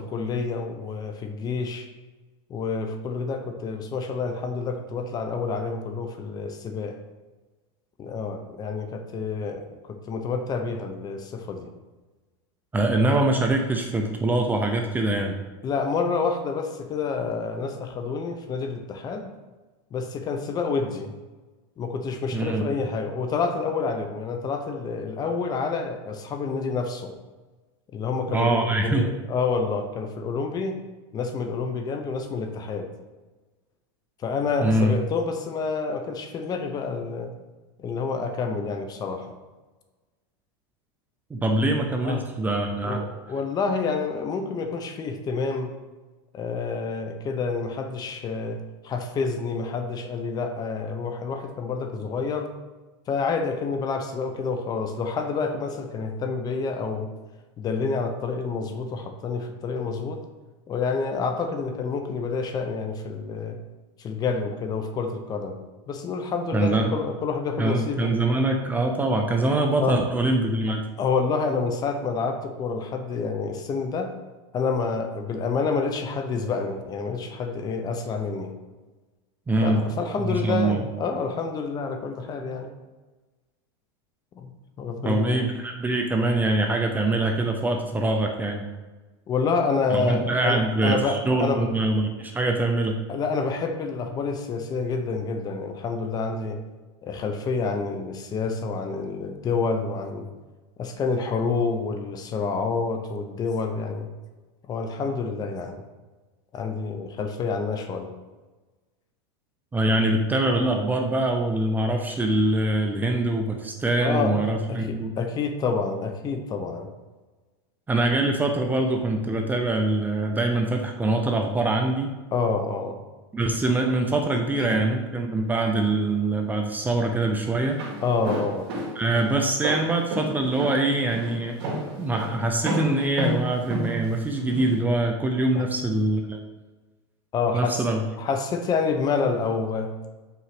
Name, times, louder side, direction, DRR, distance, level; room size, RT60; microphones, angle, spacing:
voice 1, 0.0-1.9 2.5-7.0 8.0-11.7 15.6-19.3 19.9-21.1 21.8-27.1 27.9-30.8 31.1-32.9 34.2-37.3 37.8-39.3 42.0-42.2 42.8-45.7 46.3-48.6 48.8-52.5 53.1-57.1 57.6-60.2 60.7-63.6 64.0-65.6 65.9-68.1 69.8-70.0 71.0-74.1 74.5-78.5 79.6-82.7 84.3-84.5 84.8-85.4 89.3-91.7 93.1-96.6 97.0-100.3 100.8-104.1 104.7-105.8 106.5-108.1 114.0-114.4 114.7-116.9 122.3-123.0 124.3-124.8 128.0-128.7 135.5-135.6 137.3-137.9 138.2-139.9, left 4 dB, 30° left, 6 dB, 0.8 m, -28 dB
voice 2, 12.7-15.4 22.3-22.7 28.3-29.1 34.6-34.9 41.3-43.0 66.5-66.9 67.6-70.8 79.5-79.8 80.2-80.8 85.0-88.7 89.9-93.0 109.7-115.1 117.9-122.1 123.3-127.8 129.0-131.6 132.0-136.4 137.5-138.0, right 2 dB, 10° right, 3 dB, 0.6 m, -24 dB
Walk footsteps, 127.6-134.7, equal, 65° right, 2.2 m, -31 dB
5.7 x 4.7 x 5.9 m, 1.2 s
supercardioid pair, 140°, 14 cm